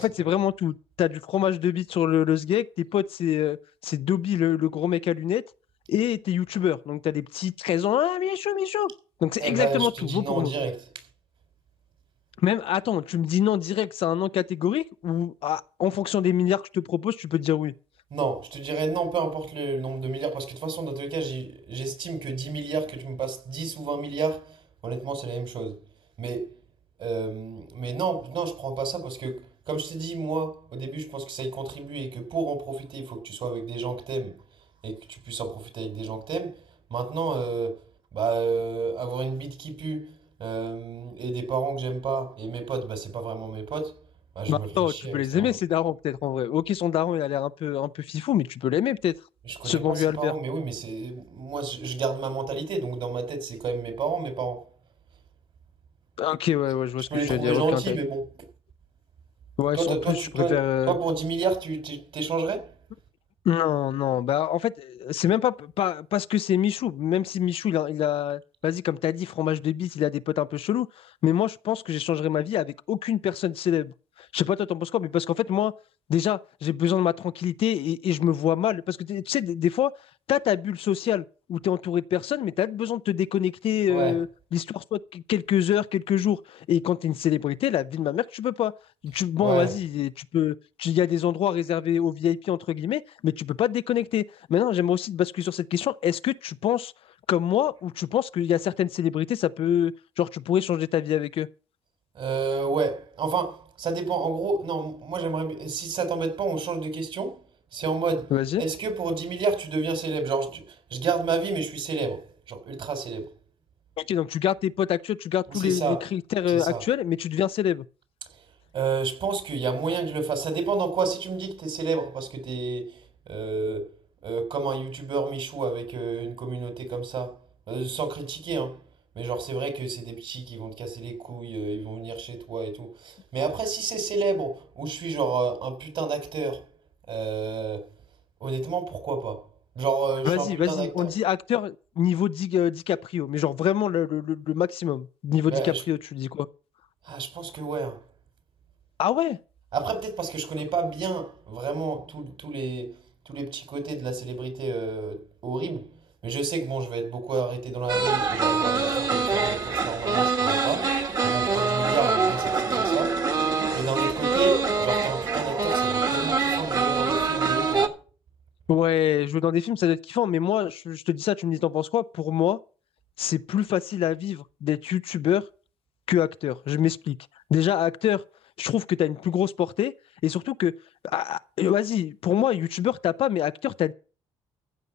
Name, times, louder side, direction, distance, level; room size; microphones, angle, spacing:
voice 1, 0.0-3.6 3.8-5.4 5.9-8.9 9.2-10.5 12.4-17.7 44.5-49.1 49.6-50.3 56.2-58.0 59.6-60.9 63.4-73.9 74.2-75.7 76.1-79.9 80.3-81.2 81.5-84.3 84.5-88.7 89.0-96.9 97.3-101.5 108.3-108.6 114.0-117.8 140.2-146.5 149.0-149.4 168.7-172.6 173.2-175.4 176.1-177.2 177.5-178.2 178.6-179.9 180.2-180.7 181.0-183.9, left 10 dB, 65° left, 0.6 m, -25 dB
voice 2, 9.4-10.8 18.1-24.6 24.8-25.8 26.2-26.5 27.0-34.4 34.8-36.6 36.9-37.8 38.1-40.1 40.4-43.9 44.4-45.5 49.5-54.7 57.1-58.2 59.7-60.6 60.9-62.7 83.9-84.2 89.4-89.7 102.1-107.4 107.7-108.3 108.6-113.3 115.5-116.1 116.5-116.8 118.7-123.9 124.2-127.4 127.7-128.8 129.2-136.6 137.1-137.9 138.4-139.5 139.8-141.1 145.5-145.8 147.0-148.0 149.7-155.9 156.2-163.2 163.7-168.0, right 4 dB, 60° right, 3.8 m, -30 dB
sound 1, 157.9-167.9, right 4 dB, 40° right, 1.7 m, -24 dB
15.0 x 5.5 x 8.3 m
cardioid pair, 110°, 10 cm